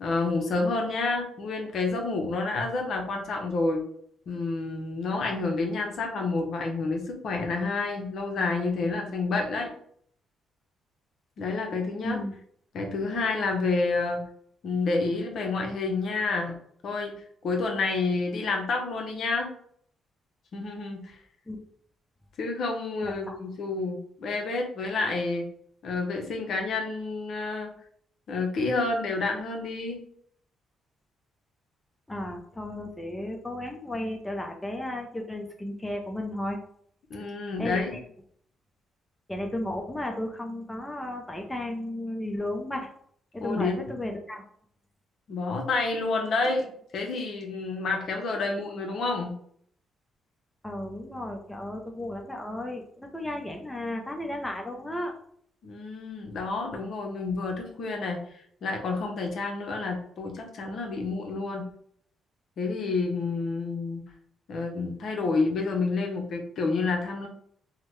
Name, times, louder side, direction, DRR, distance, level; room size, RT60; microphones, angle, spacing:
voice 1, 0.0-3.8 4.3-9.7 11.4-12.2 12.7-14.2 14.6-16.5 16.8-17.2 17.4-19.5 20.5-21.2 22.4-25.5 25.8-27.7 28.3-30.0 37.1-38.0 43.4-43.8 45.3-49.3 55.6-61.7 62.6-64.0 64.5-67.3, left 3 dB, 65° left, 2 dB, 0.8 m, -29 dB
voice 2, 12.0-12.3 21.5-21.6 23.0-23.4 32.1-36.6 37.6-38.0 39.3-42.9 43.3-44.4 50.6-55.1, left 1 dB, 10° left, 2 dB, 0.5 m, -34 dB
3.6 x 2.1 x 3.1 m, 0.63 s
cardioid pair, 90°, 0 cm